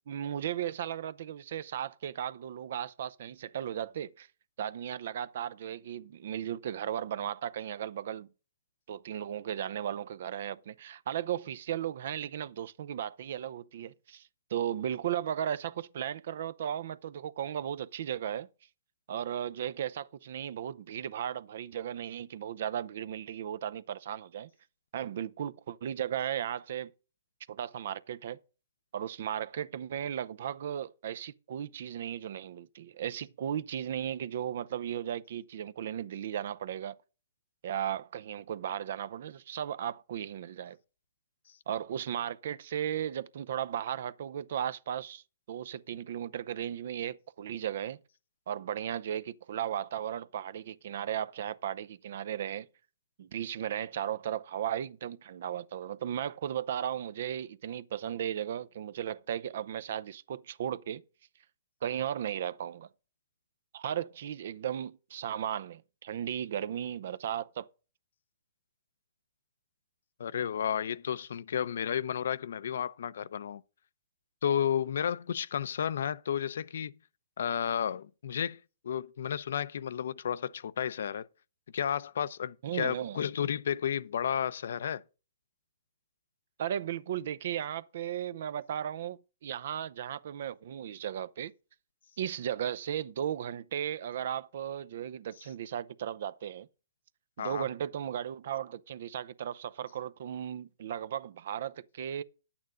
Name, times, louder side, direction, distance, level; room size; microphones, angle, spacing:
voice 1, 0.1-4.3 4.6-8.3 8.9-18.5 19.1-24.5 24.9-26.9 27.5-28.4 28.9-37.0 37.6-40.8 41.7-45.2 45.5-48.0 48.5-52.7 53.2-61.0 61.8-62.9 63.7-67.7 82.6-83.2 86.6-91.5 92.2-96.7 97.4-102.2, right 10 dB, 60° right, 0.7 m, -36 dB
voice 2, 70.2-73.6 74.4-77.0 77.4-81.3 81.7-85.0 97.4-97.7, left 8 dB, 70° left, 0.5 m, -32 dB
10.5 x 8.7 x 3.8 m
hypercardioid pair, 145°, 0 cm